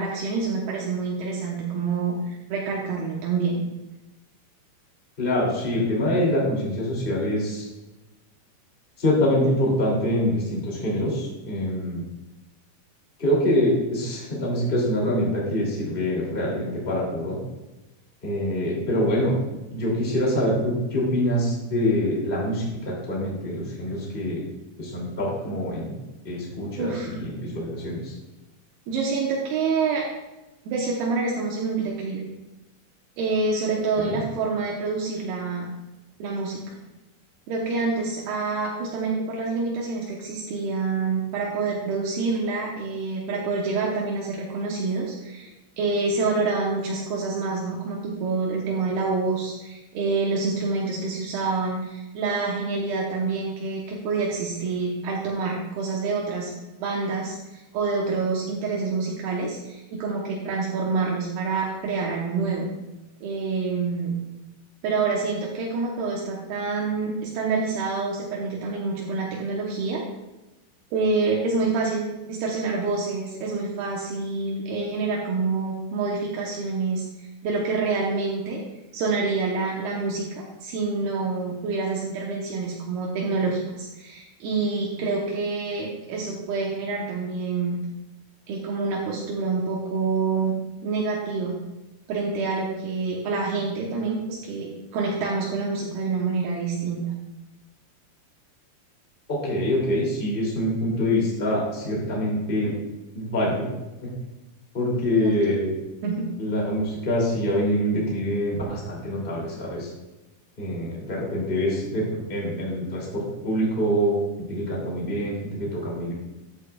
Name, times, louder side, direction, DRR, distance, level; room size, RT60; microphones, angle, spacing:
voice 1, 0.0-3.6 26.8-27.2 28.9-30.0 30.7-32.2 33.2-35.7 36.2-36.6 37.5-45.5 45.8-56.5 56.8-62.7 63.2-64.2 64.8-70.0 70.9-78.6 78.9-87.8 88.5-90.6 90.8-91.6 92.1-97.0 105.2-105.3 106.0-106.3, right 4 dB, 80° right, -3 dB, 3.1 m, -27 dB
voice 2, 5.2-7.7 9.0-12.0 13.2-17.4 18.2-19.3 19.7-24.4 24.8-25.9 26.2-28.1 34.0-34.2 99.3-102.7 103.1-103.7 104.0-104.1 104.7-105.7 106.4-109.9 110.6-114.2 114.5-116.1, equal, 15° left, -4 dB, 2.4 m, -25 dB
13.5 x 9.2 x 2.4 m, 1.0 s
omnidirectional pair, 4.4 m